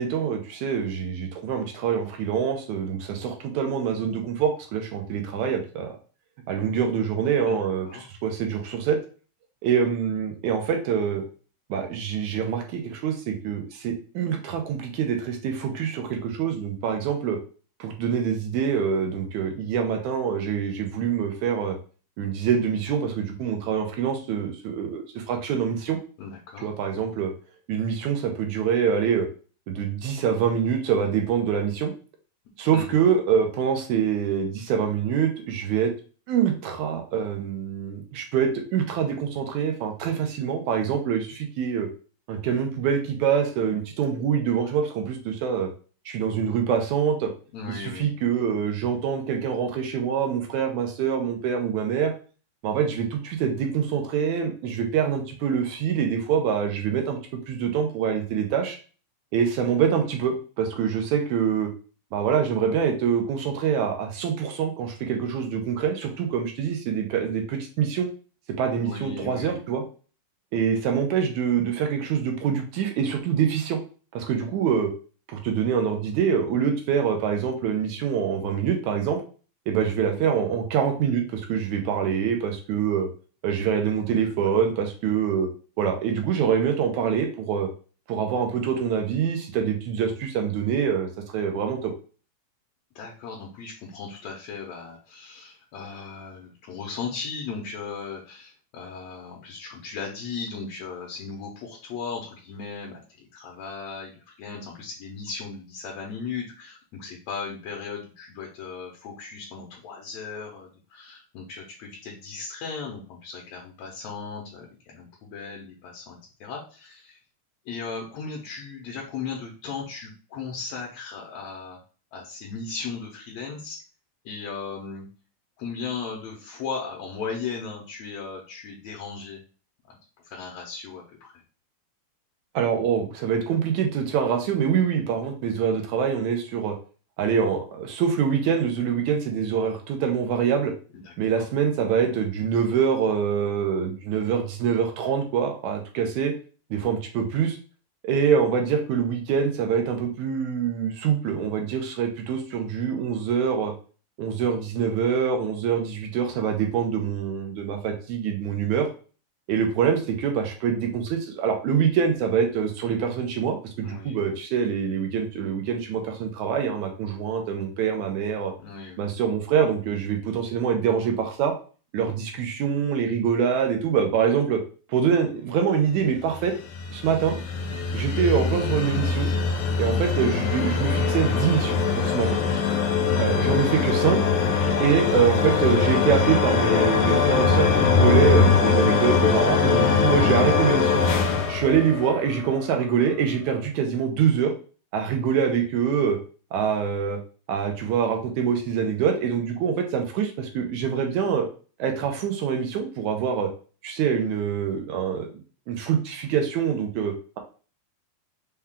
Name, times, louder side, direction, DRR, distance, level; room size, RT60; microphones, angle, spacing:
voice 1, 0.0-5.9 6.5-9.0 9.6-11.2 11.7-17.4 17.8-21.8 22.2-26.0 26.6-27.3 27.7-29.3 29.7-31.9 32.6-35.9 36.3-41.9 42.3-45.7 46.1-47.3 47.7-52.1 52.6-57.2 57.5-58.8 59.3-61.7 62.1-68.1 68.6-69.8 70.5-73.8 74.1-74.9 75.3-79.2 79.7-83.1 83.4-85.5 85.8-87.7 88.1-91.9 132.6-136.8 137.2-140.7 141.2-146.3 146.7-147.6 148.0-153.7 154.2-158.9 159.5-168.5 169.0-171.5 171.9-174.6 174.9-176.5 176.9-177.4 177.9-179.3 179.8-182.4 183.2-184.2 184.8-191.1 191.5-194.5 194.9-196.2 196.5-197.2 197.5-201.5 201.8-203.5 203.8-205.3 205.7-207.4, right 7 dB, 80° right, 3 dB, 2.0 m, -25 dB
voice 2, 26.2-26.7 32.7-33.1 47.5-48.1 68.8-69.6 93.0-117.2 117.7-121.8 122.1-123.8 124.3-125.1 125.6-129.4 129.9-130.0 130.2-131.4 140.9-141.5 163.8-164.2 168.6-169.0 182.4-182.9, left 5 dB, 70° left, -1 dB, 1.8 m, -37 dB
sound 1, 176.4-192.5, left 5 dB, 85° left, 2.2 m, -22 dB
5.6 x 2.3 x 3.5 m, 0.37 s
omnidirectional pair, 3.6 m